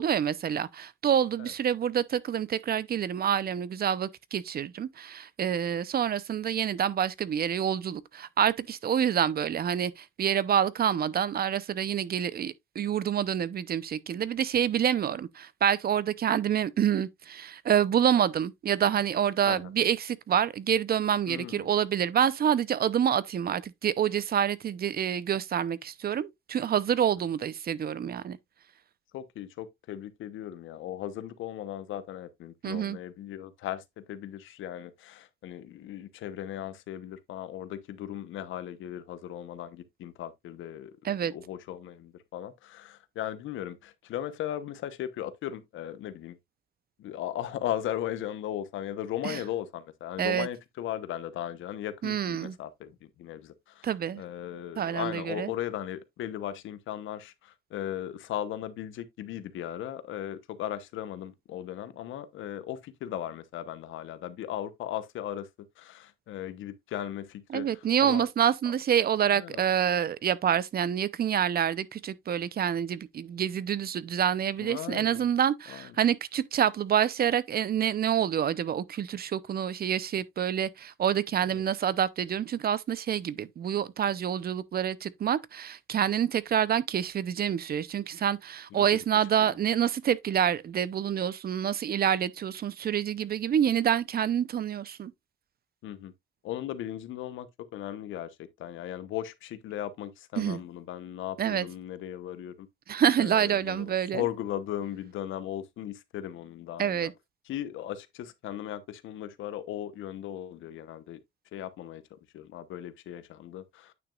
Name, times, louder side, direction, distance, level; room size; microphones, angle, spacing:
voice 1, 0.0-28.4 32.6-33.0 41.0-41.3 49.2-49.4 50.2-50.5 52.0-52.5 53.8-54.2 54.8-55.5 67.5-95.1 100.4-100.6 101.4-101.7 102.9-104.2 106.8-107.1, right 9 dB, 50° right, 0.7 m, -27 dB
voice 2, 21.3-21.8 29.1-40.9 41.2-46.4 47.0-53.9 54.2-65.5 65.8-68.3 69.4-69.6 74.6-75.3 75.7-75.9 81.4-81.6 88.7-88.9 89.4-89.5 95.8-96.1 96.4-102.7 103.2-107.1 107.5-111.2 111.5-112.0 112.3-113.9, left 11 dB, 85° left, 1.0 m, -37 dB
9.3 x 6.0 x 2.4 m
cardioid pair, 90°, 20 cm